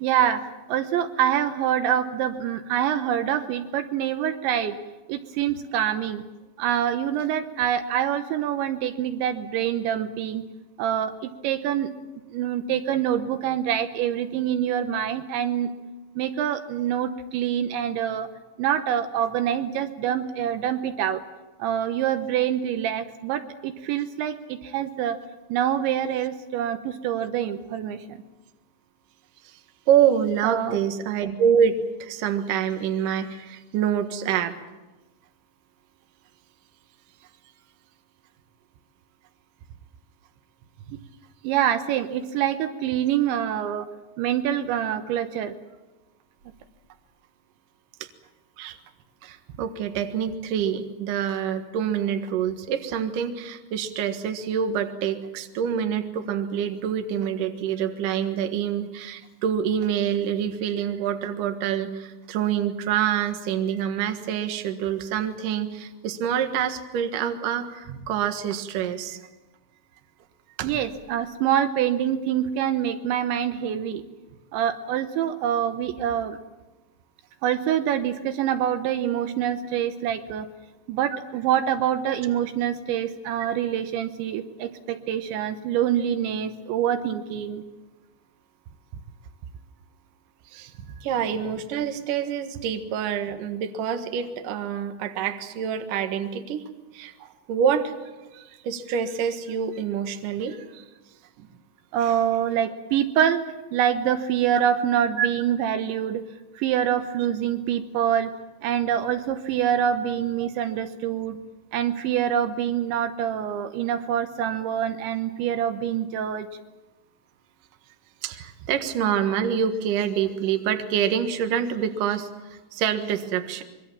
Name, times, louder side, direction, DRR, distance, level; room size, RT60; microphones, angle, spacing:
voice 1, 0.0-0.4 0.7-4.8 5.1-6.2 6.6-10.4 10.8-11.9 12.3-15.7 16.2-18.3 18.6-21.2 21.6-25.2 25.5-28.2 30.4-30.8 40.9-41.0 41.4-43.9 44.2-45.5 67.9-68.0 70.6-74.0 74.5-76.4 77.4-80.5 80.9-87.6 101.9-103.4 103.7-106.2 106.6-108.3 108.6-111.4 111.7-116.5, right 10 dB, 80° right, 9 dB, 3.3 m, -25 dB
voice 2, 29.9-34.5 48.6-48.8 49.2-69.2 70.6-70.7 90.5-90.7 91.0-96.6 96.9-97.9 98.3-100.8 101.4-101.5 102.0-102.2 105.2-105.3 118.2-123.6, right 8 dB, 60° right, 6 dB, 2.6 m, -26 dB
25.5 x 23.0 x 7.3 m, 1.1 s
omnidirectional pair, 5.4 m